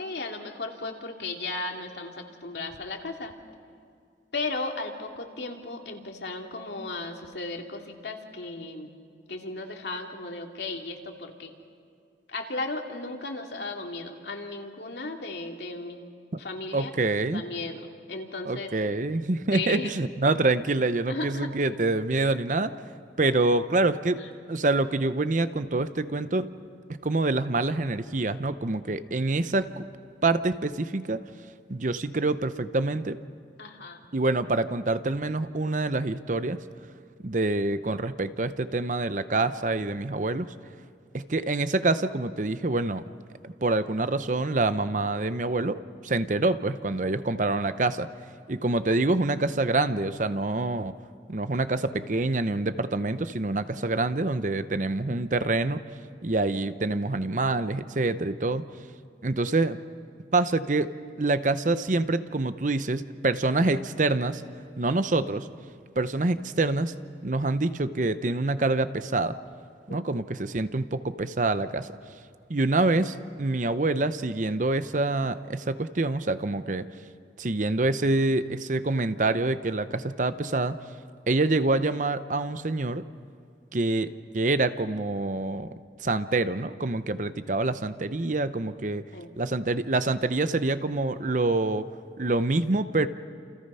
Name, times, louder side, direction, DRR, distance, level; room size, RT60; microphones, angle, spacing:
voice 1, 0.0-3.3 4.3-8.9 9.3-11.5 12.3-16.0 16.4-18.7 19.5-20.0 21.1-21.5 24.2-24.3 33.6-34.0 69.9-70.2 89.1-89.3, left 3 dB, 75° left, 2 dB, 2.5 m, -35 dB
voice 2, 16.7-17.4 18.5-22.7 23.2-24.2 24.5-26.5 27.0-29.9 30.2-31.2 31.7-33.2 34.1-36.6 37.2-40.5 41.1-43.0 43.4-48.1 48.5-50.9 51.3-55.8 56.2-58.7 59.2-59.8 60.3-64.4 64.8-65.5 66.0-66.9 67.2-69.4 69.9-71.9 72.5-76.9 77.4-80.8 81.3-83.0 83.7-84.1 84.3-85.7 86.0-89.0 89.4-91.9 92.2-93.1, right 2 dB, 45° right, 12 dB, 0.7 m, -26 dB
29.5 x 28.5 x 5.6 m, 2.3 s
head